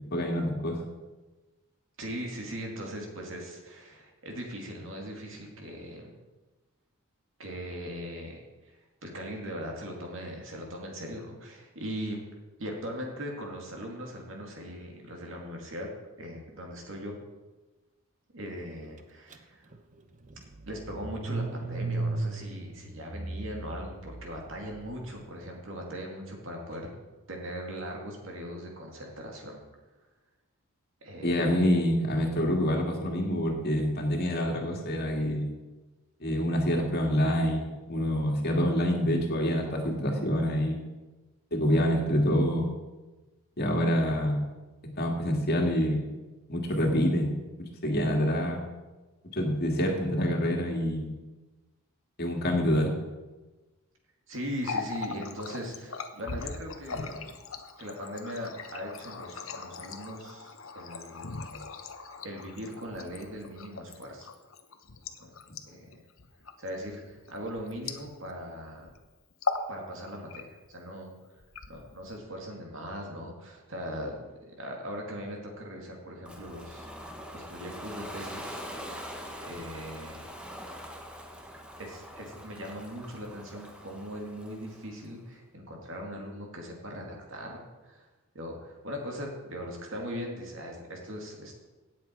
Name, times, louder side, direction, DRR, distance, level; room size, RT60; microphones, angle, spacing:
voice 1, 0.1-0.8 31.2-35.5 36.2-40.8 41.5-42.7 43.6-44.4 45.0-46.0 46.5-47.3 47.8-48.6 49.3-51.2 52.2-53.0, equal, 45° left, 1 dB, 2.1 m, -26 dB
voice 2, 2.0-6.1 7.4-8.7 9.0-12.2 12.6-15.9 16.2-17.2 18.3-19.7 20.6-26.9 27.3-29.6 31.0-31.6 54.3-57.4 57.8-61.3 62.2-64.3 65.2-65.3 65.6-66.0 66.6-68.9 69.7-71.1 71.7-76.9 77.3-78.6 79.4-80.3 81.8-88.1 88.3-91.7, equal, 65° right, 0 dB, 2.5 m, -39 dB
Car / Engine starting, 19.3-19.4 19.7-24.9, right 2 dB, 35° right, 0.8 m, -36 dB
Water tap faucet, 54.5-68.5 68.8-69.0 69.3-69.7 70.1-70.7 71.4-72.2, left 4 dB, 70° left, 1.0 m, -39 dB
Ocean, 76.2-85.1, equal, 5° right, 1.2 m, -43 dB
17.5 x 7.5 x 4.6 m, 1.2 s
head